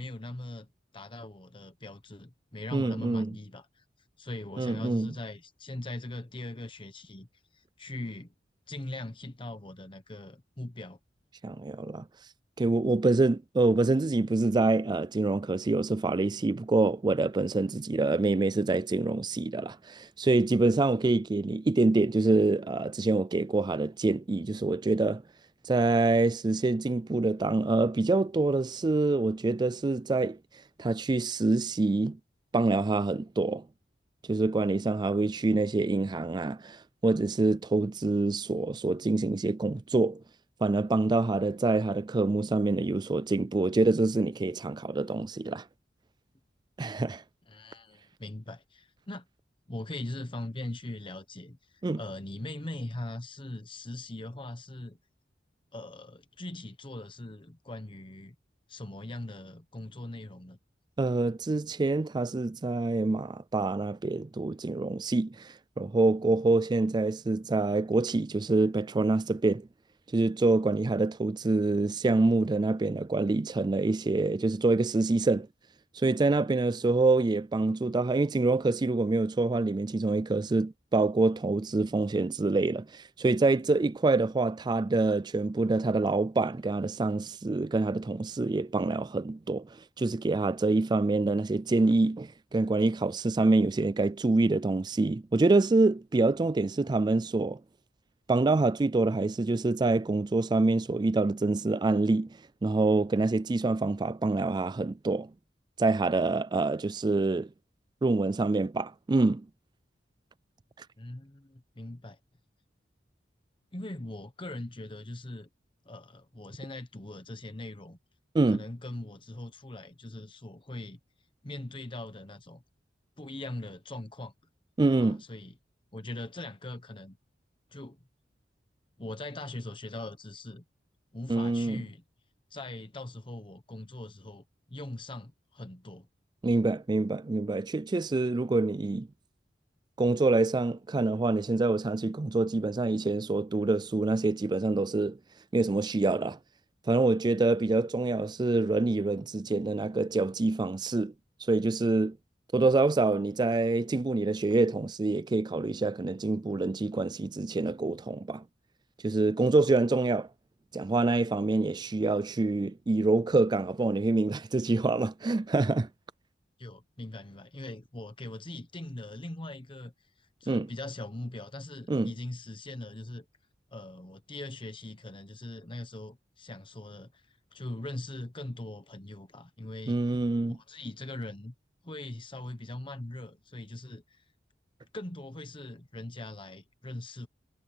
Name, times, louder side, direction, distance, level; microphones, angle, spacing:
voice 1, 0.0-3.8 4.2-7.3 7.5-8.3 8.7-11.0 47.5-49.3 49.7-55.0 55.7-58.3 58.7-60.6 111.0-112.2 113.7-115.5 115.8-118.0 118.5-121.0 121.4-122.6 123.2-124.3 125.0-125.6 125.9-127.2 127.7-128.0 129.0-130.6 131.1-132.0 132.5-136.1 166.6-169.9 170.2-173.3 173.7-180.0 180.5-181.5 181.8-184.2 184.9-187.3, left 1 dB, 30° left, 1.1 m, -41 dB
voice 2, 2.7-3.3 4.6-5.1 11.4-12.0 12.6-25.2 25.6-30.4 30.8-32.2 32.5-33.7 34.3-40.2 40.6-45.7 46.8-47.2 51.8-52.0 61.0-69.7 70.1-75.5 75.9-97.6 98.3-102.3 102.6-105.3 105.8-107.5 108.0-109.5 118.3-118.6 124.8-125.2 131.3-131.8 136.4-139.1 140.0-145.2 145.5-146.4 146.9-151.1 151.4-152.2 152.5-158.4 159.0-160.3 160.7-165.9 170.5-170.7 171.9-172.1 179.9-180.6, right 3 dB, 25° right, 0.3 m, -26 dB
head